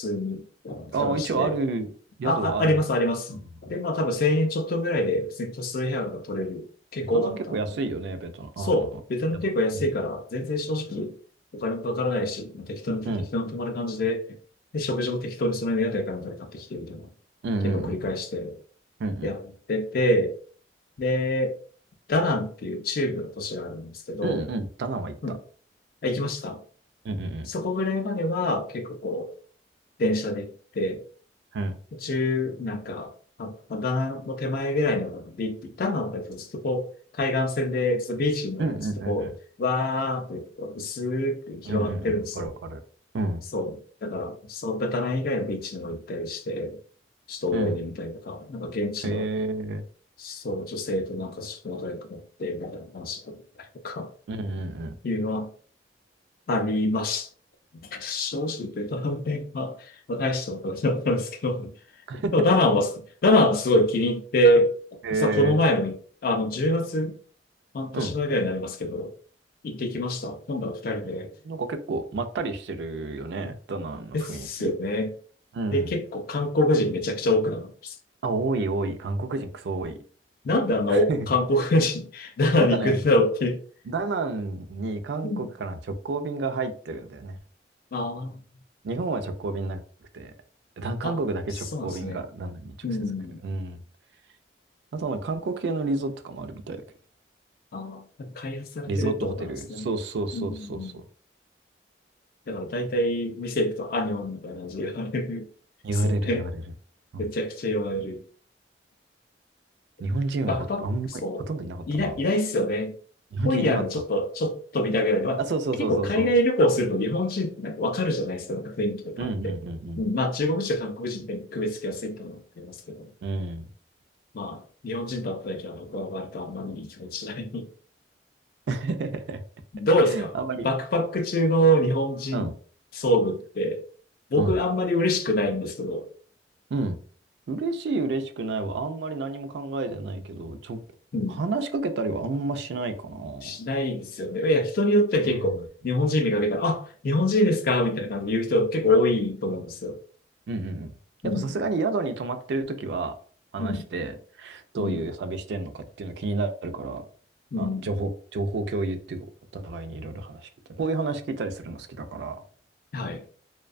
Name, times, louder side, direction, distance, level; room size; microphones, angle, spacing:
voice 1, 0.0-1.5 2.2-6.7 6.9-7.5 8.6-11.1 11.5-13.1 13.3-14.2 14.7-17.1 17.6-18.6 19.2-19.4 19.7-20.3 21.0-21.6 22.1-24.4 25.2-25.4 26.0-26.6 27.5-29.3 30.0-30.5 30.8-31.0 32.0-33.1 33.4-36.9 37.2-38.8 39.1-39.3 39.6-42.5 43.5-43.7 44.0-46.8 47.3-49.3 50.2-53.4 53.8-54.1 55.0-55.5 56.5-57.3 57.9-59.7 60.1-61.7 62.1-62.9 63.2-64.7 65.2-65.9 66.2-67.2 67.7-69.1 69.6-71.3 74.1-75.1 75.7-77.9 80.4-83.6 85.2-85.5 87.9-88.4 91.0-91.2 91.7-92.2 92.8-93.4 97.7-99.9 100.3-101.0 102.5-105.4 106.0-106.4 107.2-108.2 110.5-110.8 111.2-111.4 111.9-112.9 113.4-115.4 115.9-119.2 119.4-119.5 120.0-123.1 124.3-127.7 129.7-130.3 130.6-132.5 132.9-133.8 134.3-136.1 141.1-141.4 143.4-145.6 145.8-150.0 151.2-151.5 153.6-153.9 154.8-155.1 157.5-157.9 162.9-163.2, left 1 dB, 55° left, 0.4 m, -26 dB
voice 2, 0.9-2.8 7.1-8.9 9.7-9.9 13.1-13.3 17.4-18.0 19.0-19.3 24.2-25.4 27.0-27.5 31.5-31.8 38.6-39.3 41.7-42.8 43.1-43.4 47.5-47.8 49.0-49.8 54.3-55.0 62.1-62.3 65.0-65.6 67.9-68.2 71.1-74.7 75.5-75.9 78.2-80.0 80.9-81.3 82.6-83.0 83.9-87.4 88.8-89.8 90.1-90.3 90.8-92.7 93.4-93.8 94.9-96.8 98.9-101.1 105.8-106.6 107.1-107.3 110.0-111.2 111.5-112.2 113.3-114.0 115.5-116.3 119.2-120.0 123.2-123.7 128.7-129.4 130.1-130.7 132.3-132.5 134.4-134.5 136.7-137.0 137.5-140.8 141.3-143.5 145.2-145.6 150.5-150.9 151.2-153.1 153.5-157.1 157.6-159.3 159.5-160.5 160.8-162.4, right 3 dB, 70° right, 0.3 m, -30 dB
2.5 x 2.2 x 2.4 m
head